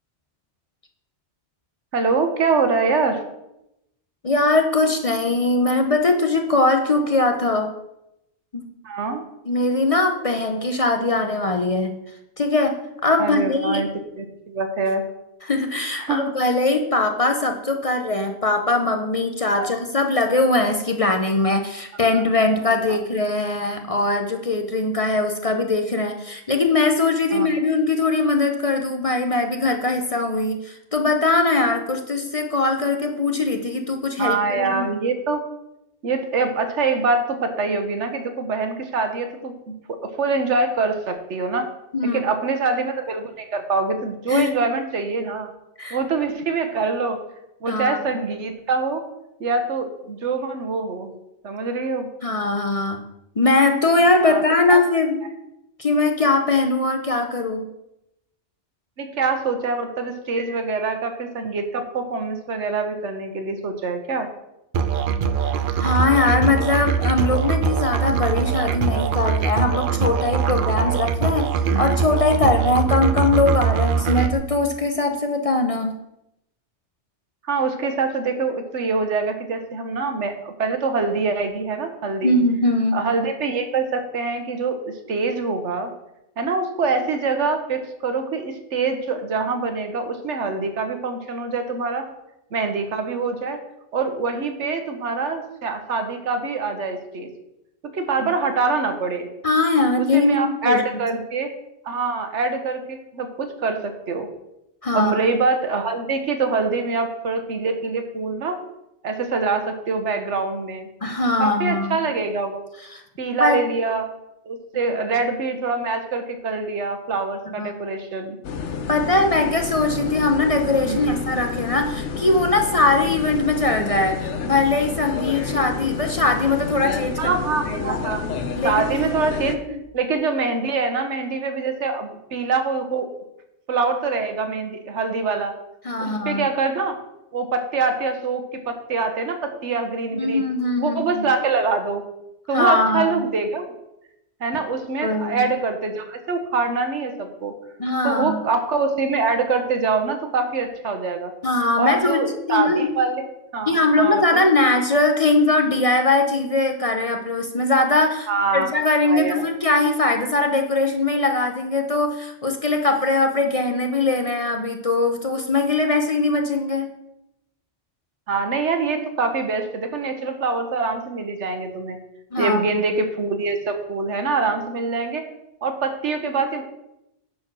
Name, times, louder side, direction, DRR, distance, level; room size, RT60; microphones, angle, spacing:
voice 1, 1.9-3.2 8.8-9.2 13.2-13.9 14.2-15.0 16.0-16.3 19.6-19.7 22.2-22.3 22.9-23.0 27.3-27.5 34.2-35.4 36.0-39.5 39.9-41.7 42.0-45.5 45.9-47.2 47.6-49.0 49.4-51.1 51.4-52.1 54.2-54.4 54.7-54.8 59.0-64.3 77.5-82.4 82.9-85.9 86.4-92.1 92.5-93.6 93.9-97.3 97.9-99.3 100.0-101.5 101.8-104.3 104.9-108.6 109.0-110.9 111.4-112.7 113.2-114.1 114.5-118.4 120.8-121.2 127.2-128.3 128.6-129.6 129.9-133.1 133.7-135.5 136.0-137.0 137.3-140.4 140.8-142.0 142.5-143.6 144.4-147.5 148.0-151.3 151.8-153.3 153.5-154.4 158.3-158.7 159.0-159.5 168.3-172.0 172.4-175.3 175.6-176.6, right 4 dB, 80° right, 7 dB, 1.4 m, -24 dB
voice 2, 4.2-7.7 8.5-8.7 9.5-11.9 12.4-13.8 15.4-34.9 41.9-42.2 44.3-44.5 45.8-46.0 47.7-48.0 52.2-53.0 53.4-55.2 55.8-57.7 65.8-71.5 71.7-76.0 82.2-83.0 99.4-100.8 104.8-105.2 111.0-112.0 112.9-113.0 113.4-113.6 117.6-117.7 118.9-127.3 127.7-128.0 128.6-129.1 129.7-129.8 135.8-136.5 140.1-141.3 142.5-143.3 145.0-145.4 147.8-148.4 151.4-152.2 152.5-152.9 153.7-166.9 172.3-172.6, left 2 dB, 35° left, 4 dB, 0.7 m, -21 dB
Musical instrument, 64.7-74.3, right 6 dB, 55° right, 0.7 m, -22 dB
sound 1, 118.4-129.6, left 6 dB, 80° left, 1.1 m, -29 dB
10.0 x 4.3 x 6.0 m, 0.86 s
omnidirectional pair, 1.2 m